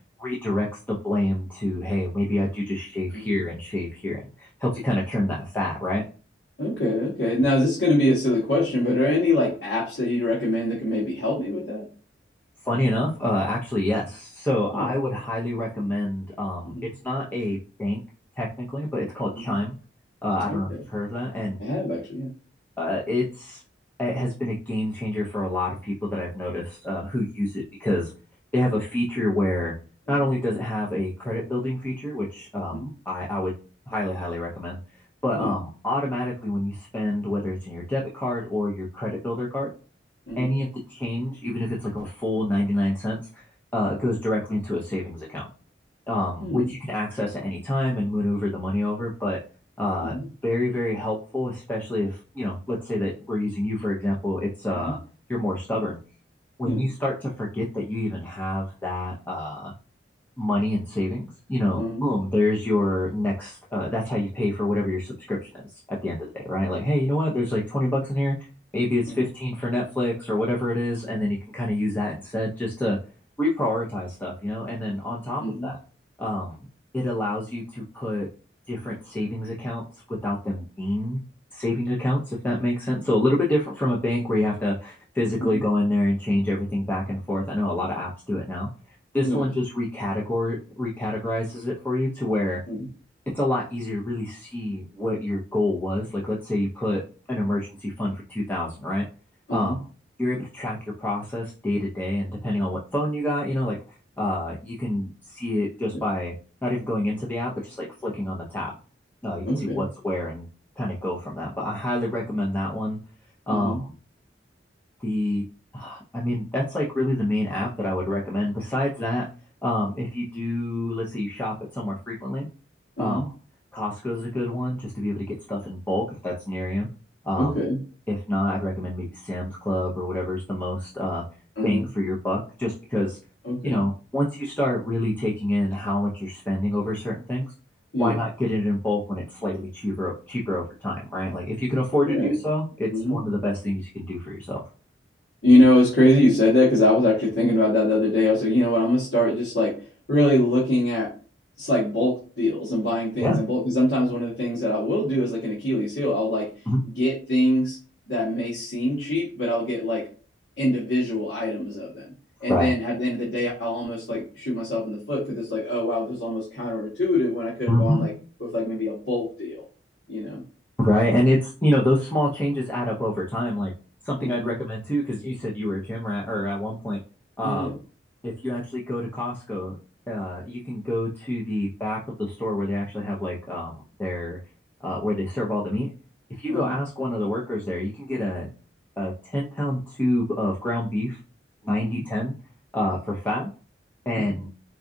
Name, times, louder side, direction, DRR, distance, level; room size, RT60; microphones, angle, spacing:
voice 1, 0.2-6.0 12.6-16.7 17.0-18.0 18.4-19.8 20.2-21.6 22.8-23.6 24.0-28.1 28.5-29.7 30.1-33.5 33.9-34.8 35.2-39.7 40.4-43.4 43.7-45.5 46.1-49.4 49.8-50.2 50.4-55.0 55.3-56.0 56.6-59.7 60.4-65.4 65.9-68.4 68.7-73.0 73.4-75.8 76.2-76.6 76.9-78.3 78.7-81.2 81.5-88.7 89.1-92.6 93.3-97.0 97.3-99.0 99.5-99.8 100.2-103.8 104.2-106.3 106.6-108.7 109.2-110.5 110.8-113.0 113.5-113.9 115.0-115.4 115.7-119.2 119.6-122.5 123.0-123.3 123.7-126.9 127.2-127.5 128.1-131.2 131.6-133.2 133.6-137.5 138.0-144.6 153.2-153.4 156.7-156.8 162.5-162.7 167.7-168.0 170.8-173.7 174.0-177.0 177.4-177.7 178.2-179.8 180.1-184.4 184.8-185.9 186.4-188.5 189.0-191.2 191.6-192.3 192.7-193.5 194.1-194.5, left 1 dB, 10° left, -5 dB, 0.6 m, -27 dB
voice 2, 6.6-11.9 14.7-14.9 16.6-16.9 19.4-19.6 20.5-20.8 21.6-22.3 32.7-32.9 35.3-35.5 40.3-40.6 46.4-46.7 50.0-50.2 54.7-54.9 56.6-56.8 61.8-62.1 69.1-69.3 75.4-75.7 85.4-85.6 89.2-89.5 92.7-92.9 99.5-99.8 105.9-106.0 109.4-109.8 113.5-113.8 123.0-123.3 127.4-127.8 131.6-131.9 133.4-133.8 137.9-138.2 142.0-142.3 142.9-143.2 145.4-149.7 150.1-151.1 151.6-156.5 156.8-157.8 158.1-160.1 160.6-162.1 162.4-168.1 168.4-169.6 170.1-170.4 174.2-174.6 177.4-177.7 186.5-186.8 191.8-192.0 194.1-194.3, left 1 dB, 70° left, -6 dB, 1.4 m, -23 dB
4.5 x 2.3 x 2.6 m, 0.36 s
head